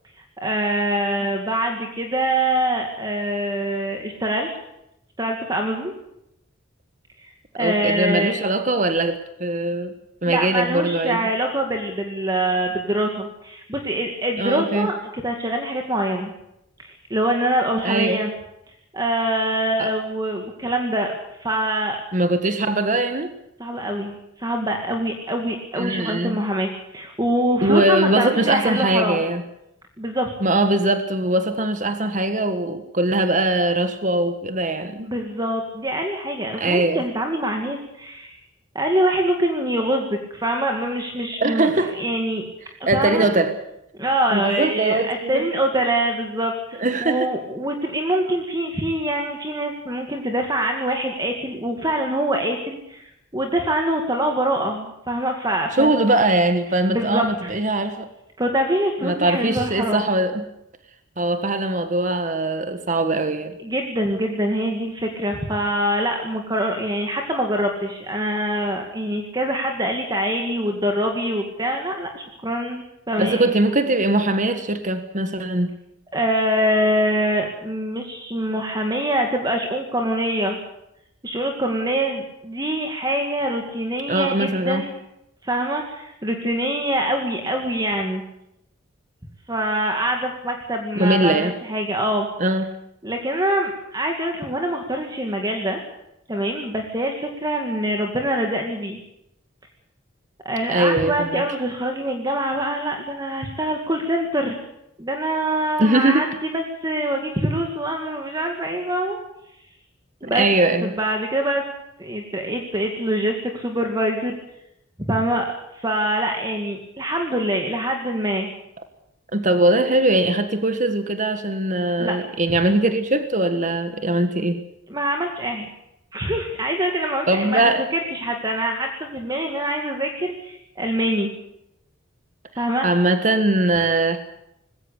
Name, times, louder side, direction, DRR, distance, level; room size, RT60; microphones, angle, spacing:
voice 1, 0.4-4.5 5.2-5.9 7.5-8.3 10.3-16.3 16.8-18.3 18.9-21.1 21.4-22.0 23.6-29.2 30.0-30.3 35.0-38.4 38.7-42.5 42.8-43.3 44.0-55.9 56.9-57.5 58.4-60.0 63.6-73.5 76.1-80.6 81.2-84.9 85.4-88.2 89.5-92.3 93.0-95.8 96.3-99.0 100.5-104.6 105.0-109.2 110.2-110.5 110.8-111.6 112.0-114.3 115.1-115.5 115.7-118.5 122.0-122.1 124.9-125.7 126.1-131.3 132.6-132.9, right 1 dB, 20° right, 3 dB, 2.2 m, -24 dB
voice 2, 7.6-9.9 10.2-11.2 14.4-14.9 17.8-18.2 19.8-19.9 22.1-23.3 25.8-26.4 27.6-29.4 30.4-35.1 36.6-37.0 41.4-41.9 42.9-43.6 44.3-45.5 46.8-47.3 55.8-58.0 59.0-60.4 61.2-63.6 73.2-75.7 84.1-84.8 91.0-91.5 92.4-92.7 100.7-101.4 105.8-106.3 110.2-110.9 119.3-124.6 127.3-127.8 132.8-134.2, right 2 dB, 40° right, 8 dB, 1.6 m, -21 dB
20.0 x 17.5 x 8.3 m, 0.80 s
head